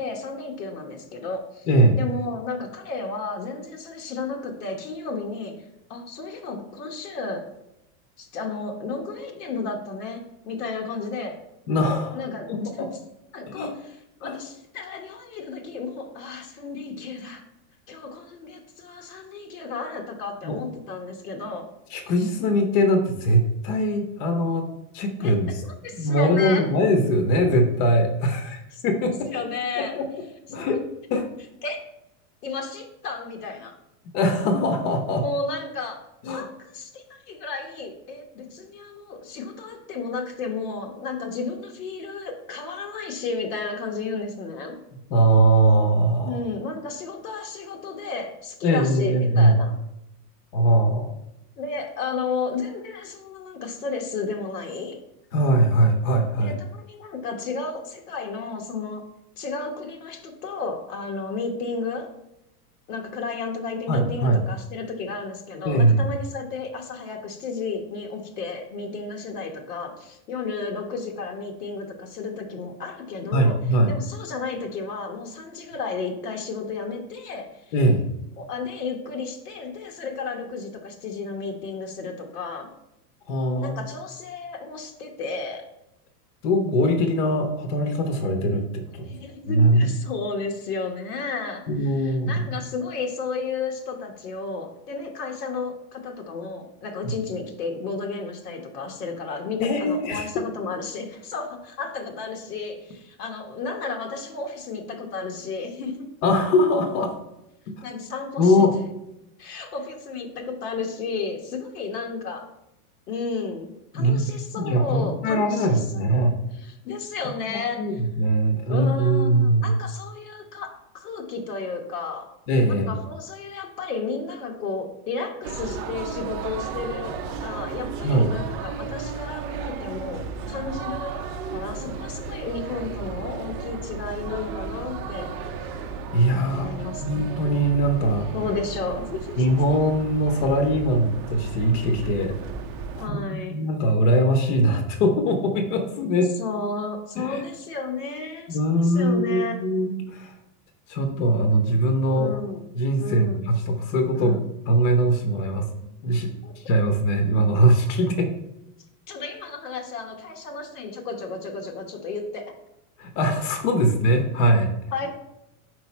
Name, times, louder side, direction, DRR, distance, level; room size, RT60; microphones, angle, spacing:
voice 1, 0.0-1.7 2.0-5.5 5.9-7.4 8.2-11.4 12.1-12.7 13.3-17.4 17.9-21.7 25.2-25.3 25.8-26.6 29.3-30.0 30.5-30.7 31.6-31.8 32.4-33.7 35.2-44.7 46.2-49.7 51.6-55.0 56.4-59.0 59.4-62.1 62.9-73.6 73.9-77.7 78.4-82.7 83.6-85.6 89.0-91.6 92.0-106.1 107.8-108.5 109.4-112.4 113.1-115.7 116.1-116.3 116.6-117.8 118.7-122.3 122.7-131.2 131.5-135.3 136.5-137.4 138.3-139.4 143.0-143.6 146.4-149.6 152.1-152.6 153.0-153.5 154.1-154.5 156.4-156.5 159.1-162.6 164.9-165.1, left 4 dB, 90° left, 3 dB, 1.3 m, -33 dB
voice 2, 1.7-2.0 11.7-12.9 13.5-13.7 14.2-14.4 20.4-20.6 21.9-25.6 25.9-29.3 29.8-30.1 30.5-30.8 31.1-31.3 34.1-35.2 36.2-36.5 45.1-46.4 48.6-49.5 50.5-51.1 55.3-56.5 63.9-64.4 65.6-66.0 73.3-73.9 77.7-78.0 83.3-83.8 86.4-89.1 89.5-89.9 91.7-92.4 97.0-97.1 99.6-100.3 106.2-107.2 107.8-108.0 108.4-108.8 113.9-114.2 114.6-116.4 117.5-119.8 122.5-122.9 128.0-128.3 136.1-138.3 139.4-142.3 142.9-146.3 147.2-147.4 148.5-150.3 150.9-152.3 152.7-154.4 154.7-155.7 156.0-158.3 163.0-164.7, right 1 dB, 55° left, 5 dB, 0.9 m, -21 dB
sound 1, 125.4-143.1, right 5 dB, 35° right, 0.4 m, -34 dB
4.8 x 4.7 x 4.2 m, 0.85 s
supercardioid pair, 150°, 46 cm